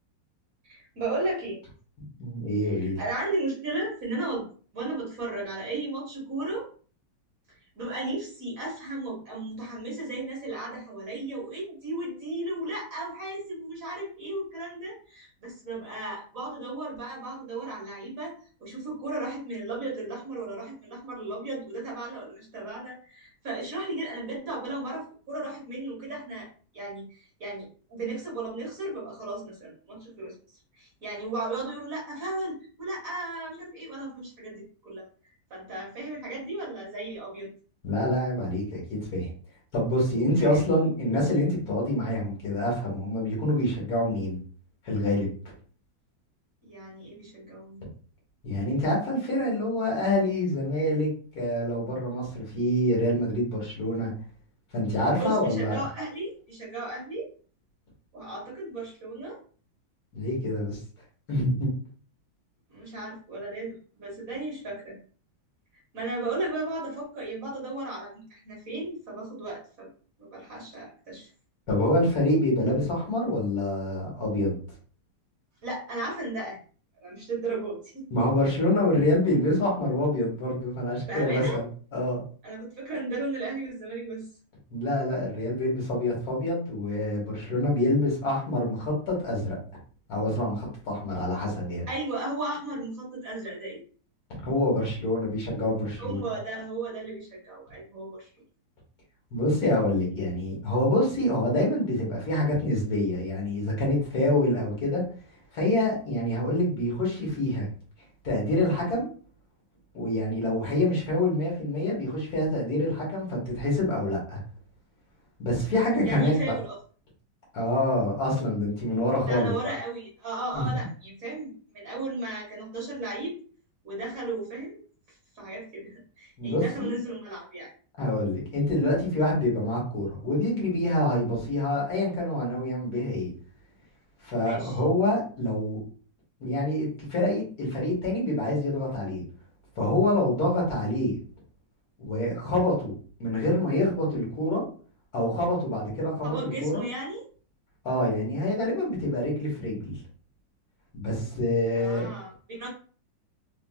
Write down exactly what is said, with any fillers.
بقولك ايه؟ ايه قوليلي. انا عندي مشكله في ان انا وأت- وانا بتفرج على اي ماتش كوره، ببقى نفسي افهم وابقى متحمسه زي الناس اللي قاعده حواليا، وادي واديله ولا وحاسب ومش عارف ايه والكلام ده. بس ببقى بقعد ادور بقى بقعد ادور على اللعيبه، واشوف الكوره راحت من الابيض للاحمر ولا راحت من الاحمر للابيض، وده تبعنا ولا مش تبعنا. فاشرح لي كده، انا بجد عقبال ما اعرف الكوره راحت منه وكده احنا يعني يعني بنكسب ولا بنخسر، ببقى خلاص مثلا الماتش خلص مثلا. يعني ويقعدوا يقولوا لا فاول ولا مش عارف ايه، وانا ما بفهمش الحاجات دي كلها. فانت فاهم الحاجات دي ولا زي ابيض؟ لا لا، عيب عليك، اكيد فاهم. طب بصي، انت اصلا الناس اللي انت بتقعدي معاهم كده افهم هم بيكونوا بيشجعوا مين في الغالب؟ يعني ايه بيشجعوني؟ يعني انت عارفه الفرق اللي هو اهلي زمالك، آه، لو بره مصر في ريال مدريد برشلونة، فانت عارفه بص، ولا؟ بيشجعوا اهلي بيشجعوا اهلي واعتقد برشلونة. ليه كده بس؟ مش عارف ولا ريال، بس صدقني مش فاكرة. ما انا بقولك بقى بقعد افكر، يعني بقعد ادور على احنا فين، فباخد وقت فمبلحقش اكتشف. طب هو الفريق بيبقى لابس احمر ولا ابيض؟ لا انا عارفة ان ده اهلي، انا مش للدرجة دي. ما هو برشلونة والريال بيلبسوا احمر وابيض برضه، فانا عشان كده بأمانة بسأل. اه. انا كنت فاكرة ان ده لون الاهلي والزمالك بس. لا لا، الريال بيلبس ابيض في ابيض، وبرشلونة بيلبس احمر مخطط ازرق، او ازرق مخطط احمر على حسب يعني. ايوه، هو احمر مخطط ازرق ده ايه؟ هو برشلونة بيشجعوا برشلونة. هو ده هو ده اللي بيشجعه، ايوه هو برشلونة. بصي اقول لك، يعني هو بصي هو دايما بتبقى في حاجات نسبية، يعني اذا كانت فاول او كده، فهي يعني هقول لك بيخش فيها تقدير الحكم. ويعني لو هي مش فاول مية في المية بيخش فيها تقدير الحكم فبتتحسب او لا. بس في حاجة يعني ايه كمان بقى. فاول اصلا؟ اه اصلا ده انتي من ورا ده انا خالص بقى. ورا قوي، اه اه اه، لا يعني فاهم من اول ما كانوا حداشر لعيب ودخلوا، فاهم في حاجات كده. يعني دخلوا بصي نزلوا الملعب يعني. هقول لك، انت دلوقتي في واحد بيبقى معاه الكوره وبيجري بيها هيبصيها ايا كان هو ناوي يعمل بيها ايه. ماشي. فهو لو يعني الفريق الفريق التاني بيبقى عايز يضغط عليه، فهو لو ضغط عليه وخبطه من غير ما يخبط الكوره، او خبطه بعد كده خبط خبط الكوره. جسمه يعني؟ اه يعني هي غالبا بتبقى رجل في رجل. بس آه، اه بينط.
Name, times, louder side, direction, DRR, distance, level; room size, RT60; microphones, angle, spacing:
voice 1, 0.6-1.6 2.6-4.5 4.7-6.7 7.8-18.3 18.6-26.5 26.7-30.3 30.7-35.1 35.5-37.5 40.4-40.6 46.6-47.8 55.1-57.3 58.1-59.4 62.7-65.0 65.9-69.9 70.2-71.3 75.6-76.6 77.0-78.1 81.1-81.6 82.4-84.3 91.9-93.8 96.0-98.3 116.0-116.7 119.2-123.3 123.8-124.8 125.3-127.7 134.4-134.8 146.2-147.2 151.8-152.7, right 2 dB, 50° right, -4 dB, 1.4 m, -35 dB
voice 2, 2.0-3.0 37.8-39.3 39.7-44.4 44.8-45.3 48.4-51.1 51.3-54.1 54.7-55.8 60.1-60.8 61.3-61.7 71.7-74.5 78.1-81.6 81.9-82.2 84.7-89.6 90.1-91.8 94.3-96.2 99.3-105.0 105.5-107.7 108.2-109.1 109.9-114.4 115.4-116.5 117.5-119.5 120.5-120.7 126.4-127.0 128.0-133.3 134.2-135.8 136.4-139.2 139.8-141.1 142.0-142.9 143.2-144.6 145.1-146.8 147.8-150.0 150.9-152.1, left 1 dB, 55° left, -3 dB, 1.5 m, -26 dB
3.2 x 2.4 x 2.2 m, 0.41 s
omnidirectional pair, 2.0 m